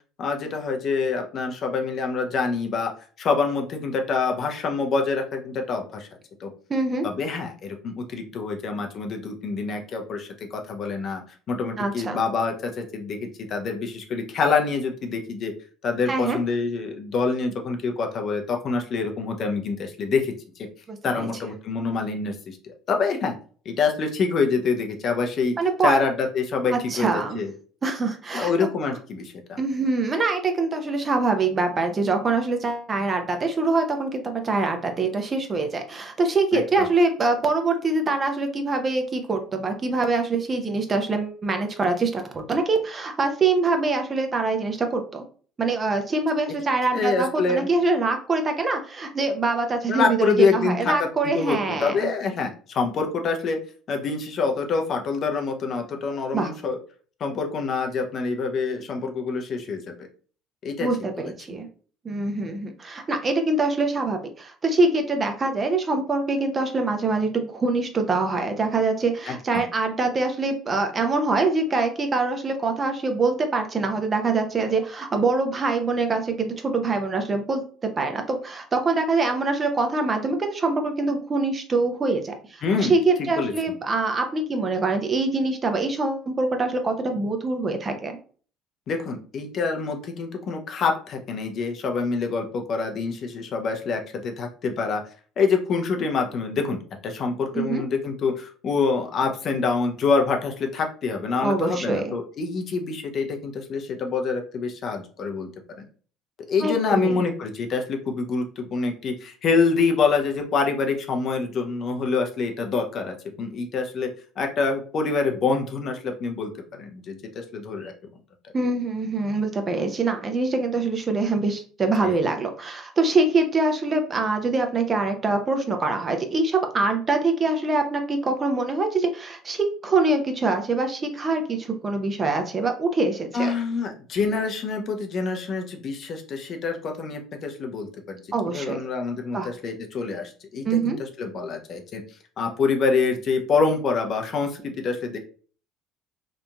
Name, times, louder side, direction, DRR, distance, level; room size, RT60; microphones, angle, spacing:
voice 1, 0.2-2.9 3.2-6.1 6.4-6.5 7.0-15.5 15.8-20.3 21.0-23.3 23.7-25.6 25.8-27.5 28.3-29.6 36.5-36.9 46.9-47.7 49.9-53.6 53.9-56.8 57.2-60.1 60.6-60.9 61.2-61.3 69.3-69.7 82.6-82.9 83.3-83.5 88.9-95.0 95.4-105.5 105.8-105.9 106.5-114.1 114.4-117.9 122.0-122.2 133.3-138.2 138.5-142.0 142.4-145.2, left 4 dB, 50° left, 4 dB, 0.5 m, -26 dB
voice 2, 6.7-7.0 11.8-12.2 16.1-16.4 20.9-21.3 25.6-26.0 26.7-27.4 27.8-28.5 29.6-45.2 45.6-52.1 56.3-56.5 60.8-61.7 62.0-82.6 82.9-88.1 97.5-97.8 101.4-102.1 106.6-107.2 118.5-133.5 138.3-138.8 139.3-139.5 140.6-141.0, right 3 dB, 35° right, 5 dB, 0.6 m, -24 dB
2.9 x 2.5 x 2.3 m, 0.42 s
hypercardioid pair, 65°, 0 cm